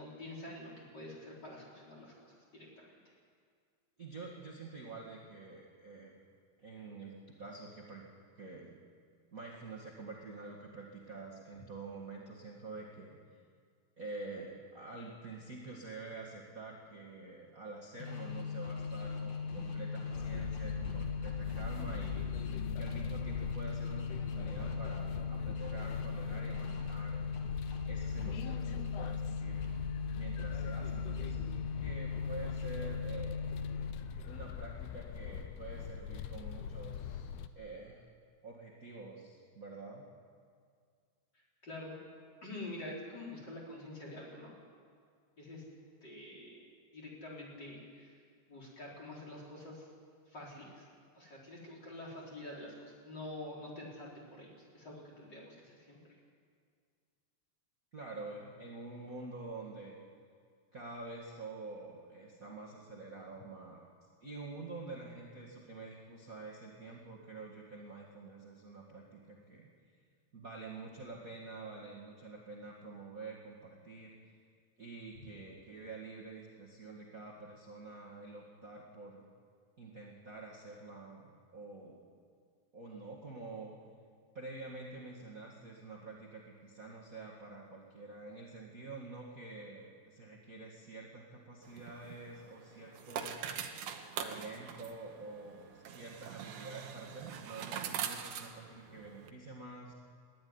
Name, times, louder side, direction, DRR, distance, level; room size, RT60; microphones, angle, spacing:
voice 1, 0.0-3.1 41.3-42.0 42.4-44.5 45.4-45.6 46.0-46.7 46.9-48.1 48.5-49.9 50.3-50.9 51.1-56.1, left 1 dB, 25° left, -4 dB, 4.5 m, -47 dB
voice 2, 4.0-6.1 6.6-8.1 8.4-8.8 9.3-13.4 14.0-22.3 22.8-27.2 27.9-29.7 30.2-31.5 31.8-33.4 34.2-37.3 37.5-38.0 38.4-40.0 57.9-60.0 60.7-63.9 64.2-69.7 70.3-74.4 74.8-79.2 79.8-82.0 82.7-83.7 84.3-93.7 94.2-99.9, right 3 dB, 45° right, -3 dB, 1.0 m, -47 dB
sound 1, 18.0-34.1, left 5 dB, 45° left, 3.1 m, -39 dB
sound 2, 20.1-37.5, left 8 dB, 75° left, 2.5 m, -42 dB
sound 3, 91.6-99.3, right 8 dB, 75° right, 1.7 m, -43 dB
21.5 x 14.5 x 9.7 m, 2.1 s
omnidirectional pair, 5.2 m